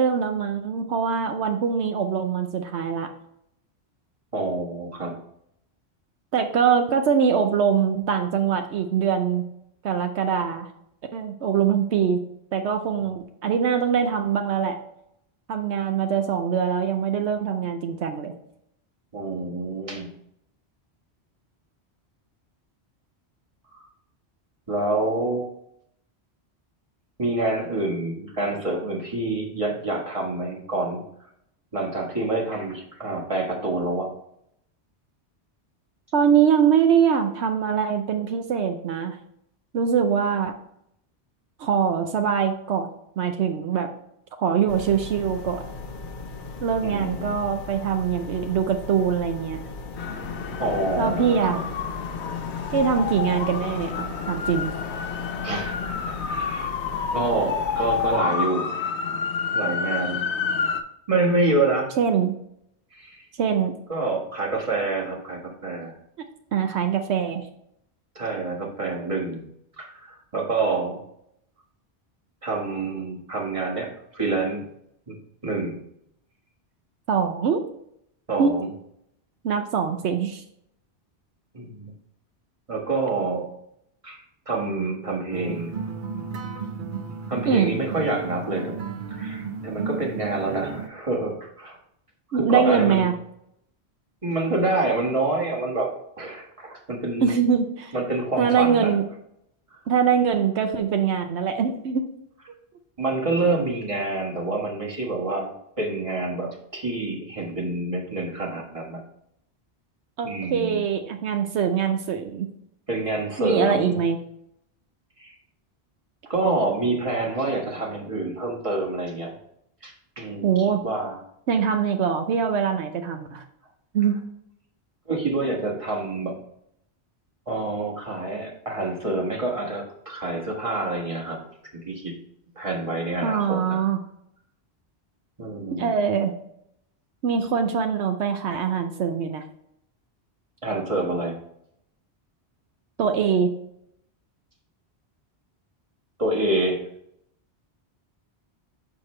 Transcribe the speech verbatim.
เริ่มแล้วมั้งเพราะว่าวันพรุ่งนี้อบรมวันสุดท้ายละอ๋อครับแต่ก็ก็จะมีอบรมต่างจังหวัดอีกเดือนกรกฎาเอออบรมทั้งปีแต่ก็คงอาทิตย์หน้าต้องได้ทำบ้างแล้วแหละทำงานมาจะสองเดือนแล้วยังไม่ได้เริ่มทำงานจริงจังเลยอ๋อแล้วมีงานอื่นงานเสริมอื่นที่อยากอยากทำไหมก่อนหลังจากที่ไม่ได้ทำอ่าแปลการ์ตูนแล้วอะตอนนี้ยังไม่ได้อยากทำอะไรเป็นพิเศษนะรู้สึกว่าขอสบายก่อนหมายถึงแบบขออยู่ชิลๆก่อนเลิกงานก็ไปทำอย่างอื่นดูการ์ตูนอะไรเงี้ยอ๋แล้วพี่ออะพี่ทำกี่งานกันแน่เนี่ยถามจริงก็ก็ก็หลายอยู่หลายงานไม่ไม่เยอะนะเช่นเช่นก็ขายกาแฟครับขายกาแฟอ่าขายกาแฟใช่ขายกาแฟหนึ่งแล้วก็ทำทำงานเนี่ยฟรีแลนซ์หนึ่งสองสองนับสองสิอืมแล้วก็ทำทำเพลงทำเพลงนี้ไม่ค่อยอยากนับเลยแต่มันก็เป็นงานแล้วนะคือได้ก่อนหน้านี้มันเงินไหมอ่ะ มันก็ได้มันน้อยอ่ะมันแบบมันเป็นมันเป็นความถ้าได้เงินฝันอ่ะถ้าได้เงินก็คือเป็นงานนั่นแหละ มันก็เริ่มมีงานแต่ว่ามันไม่ใช่แบบว่าเป็นงานแบบที่เห็นเป็นเม็ดเงินขนาดนั้นนะโออืเคมอ่ะงานเสริมงานเสริมเป็นงานเสมีริมอะไรอีกไหมก็มีแพลนว่าอยากจะทำอย่างอื่นเพิ่มเติมอะไรเงี้ยอืมโคิดหว่ายังทำอีกเหรอพี่เอาเวลาไหนไปทำอ่ะอืมก็คิดว่าอยากจะทำแบบเออขายอาหารเสริมไม่ก็อาจจะขายเสื้อผ้าอะไรเงี้ยครับถึงที่คิดแผนไว้ในออ๋อนาคตนะอืเมออมีคนชวนหนูไปขายอาหารเสริมอยู่นะอาหารเสริมอะไรตัวเอตัวเอ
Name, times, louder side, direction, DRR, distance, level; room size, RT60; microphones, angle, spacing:
voice 1, 0.0-3.1 6.3-9.4 9.8-10.7 11.1-12.2 12.5-14.8 15.5-18.3 36.1-39.2 39.7-40.5 41.6-42.9 43.2-43.9 44.4-45.6 46.6-49.6 51.0-51.6 52.7-54.7 62.0-62.3 63.4-63.7 66.5-67.4 77.1-77.6 78.4-78.5 79.4-80.4 87.4-87.8 92.3-93.1 97.2-97.9 98.4-99.0 99.9-102.1 110.2-112.5 113.4-114.2 120.4-120.8 121.5-123.4 123.9-124.2 133.2-134.0 135.7-136.3 137.2-139.4 143.0-143.5, right 7 dB, 85° right, 6 dB, 1.0 m, -23 dB
voice 2, 4.3-5.1 19.1-20.1 23.7-23.8 24.7-25.5 27.2-31.0 31.7-34.1 46.8-47.4 50.6-51.6 55.4-55.9 56.3-56.7 57.1-58.9 59.5-60.3 61.1-61.9 62.9-63.3 63.9-66.0 68.2-69.5 69.8-71.0 72.4-74.6 75.1-75.2 75.4-75.8 78.3-78.7 81.5-81.9 82.7-83.5 84.0-84.2 84.5-85.7 87.3-88.8 89.1-91.8 92.3-93.1 94.2-97.4 97.9-98.9 103.0-109.0 110.2-110.8 112.9-114.0 115.2-115.3 116.3-119.3 119.8-120.5 120.8-121.2 125.1-126.4 127.5-131.4 131.7-132.1 132.6-133.8 135.4-135.9 140.6-141.4 146.2-146.8, right 2 dB, 30° right, -1 dB, 1.6 m, -27 dB
sound 1, 44.7-58.2, left 3 dB, 55° left, 0.8 m, -38 dB
Fire Engine with Siren Passes, 50.0-60.8, left 6 dB, 80° left, 1.0 m, -29 dB
sound 2, 85.3-90.9, right 5 dB, 55° right, 0.7 m, -33 dB
6.7 x 6.3 x 3.2 m, 0.74 s
omnidirectional pair, 1.1 m